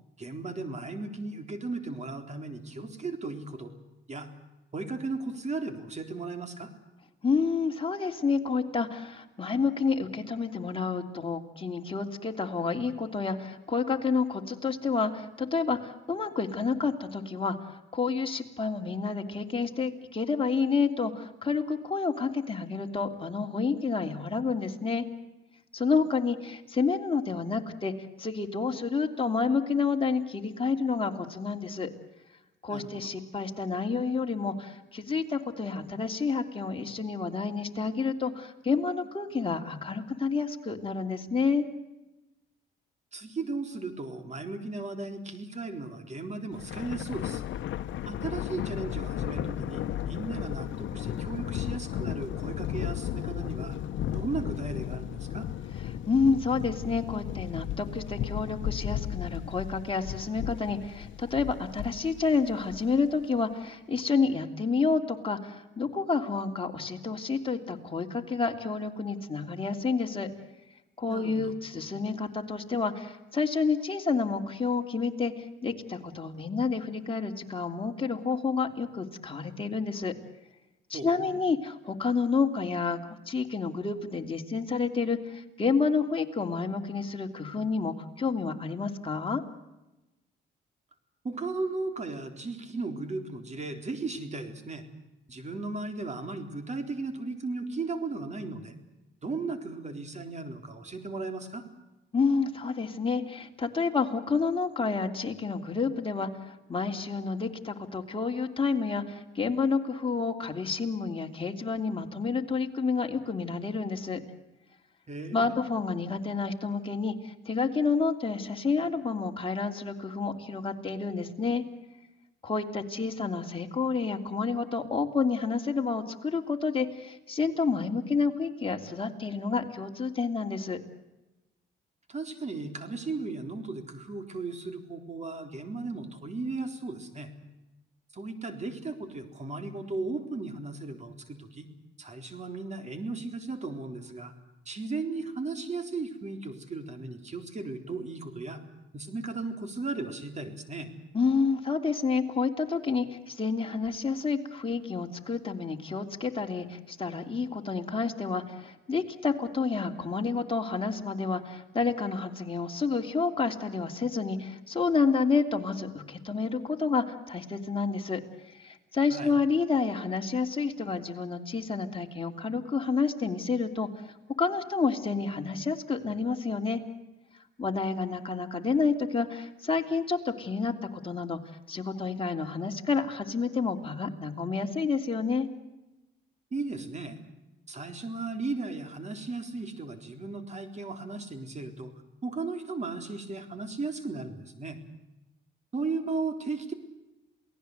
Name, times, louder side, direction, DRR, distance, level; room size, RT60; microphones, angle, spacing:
voice 1, 0.2-3.7 4.1-4.3 4.7-6.7 32.7-33.1 43.1-47.4 48.1-53.8 54.1-55.5 71.1-71.5 80.9-81.4 91.2-94.9 95.3-98.7 99.2-101.6 115.1-115.5 132.1-137.3 138.1-141.7 142.0-144.3 144.7-148.6 148.9-150.9 169.1-169.3 186.5-187.2 187.7-191.9 192.2-194.8 195.7-196.7, right 3 dB, 35° right, 7 dB, 3.9 m, -36 dB
voice 2, 7.2-25.0 25.7-27.9 28.2-31.9 32.6-41.7 55.9-70.3 71.0-80.1 80.9-89.4 102.1-114.2 115.3-121.6 122.4-130.8 151.1-168.2 168.5-176.8 177.6-181.4 181.7-185.5, left 5 dB, 25° left, 3 dB, 3.1 m, -29 dB
Thunder, 46.5-63.1, left 11 dB, 75° left, 1.0 m, -35 dB
28.0 x 18.5 x 8.0 m, 1.0 s
cardioid pair, 90°, 20 cm